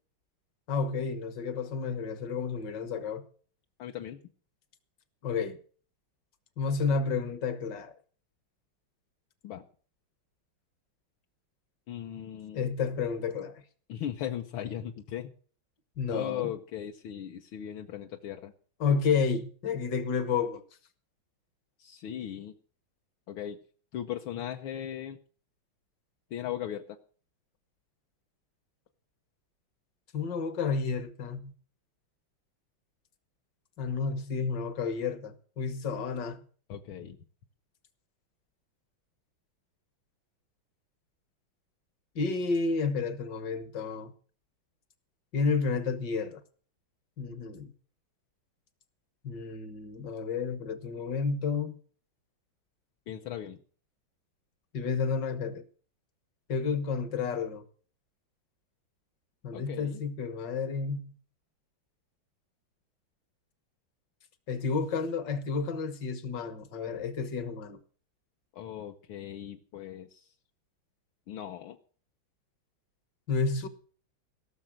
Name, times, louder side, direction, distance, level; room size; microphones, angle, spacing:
voice 1, 0.7-3.2 5.2-5.6 6.6-7.9 12.5-13.6 16.0-16.5 18.8-20.6 30.1-31.5 33.8-36.4 42.2-44.1 45.3-46.4 47.2-47.7 49.2-51.7 54.7-55.6 56.5-57.6 59.4-61.1 64.5-67.8 73.3-73.7, left 5 dB, 60° left, 1.9 m, -31 dB
voice 2, 3.8-4.2 9.4-9.6 11.9-12.7 13.9-15.3 16.1-18.5 21.8-22.5 23.3-23.6 23.9-25.2 26.3-27.0 36.7-37.2 53.1-53.6 59.5-60.0 68.5-70.2 71.3-71.8, left 10 dB, 75° left, 1.7 m, -38 dB
17.5 x 6.6 x 7.6 m
omnidirectional pair, 2.2 m